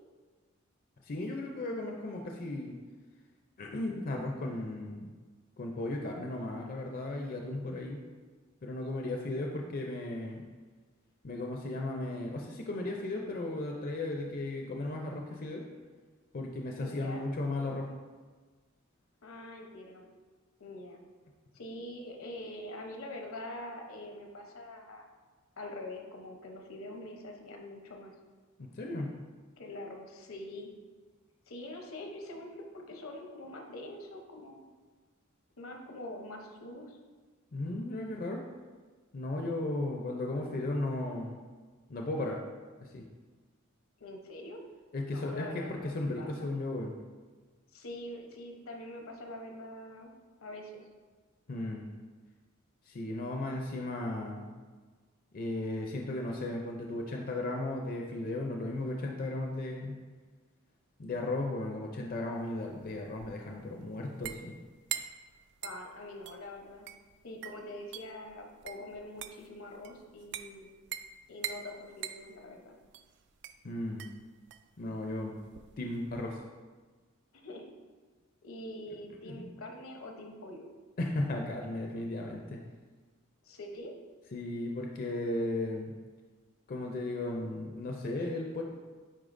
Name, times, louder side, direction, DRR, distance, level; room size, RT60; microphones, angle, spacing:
voice 1, 1.0-2.8 3.6-5.1 5.6-8.0 8.6-10.4 11.2-15.6 16.3-17.9 28.6-29.1 37.5-38.4 39.1-41.4 41.9-42.4 42.8-43.0 44.9-46.9 51.5-51.9 52.9-54.5 55.3-60.0 61.0-64.5 73.6-74.1 74.8-75.4 75.8-76.4 79.3-79.5 81.0-82.6 84.3-85.9 86.7-88.6, left 2 dB, 45° left, 1 dB, 0.5 m, -35 dB
voice 2, 16.8-17.2 19.2-20.1 20.6-21.0 21.5-25.1 25.6-28.1 29.6-30.7 31.5-34.7 35.6-37.0 44.0-44.6 45.1-46.5 47.7-50.1 50.4-50.9 65.6-66.9 67.2-70.7 71.3-72.8 77.3-77.7 78.4-80.6 83.4-83.9, left 1 dB, 75° left, 2 dB, 0.8 m, -44 dB
sound 1, 62.4-76.4, right 10 dB, 55° right, 0.3 m, -44 dB
10.0 x 3.7 x 2.5 m, 1.4 s
head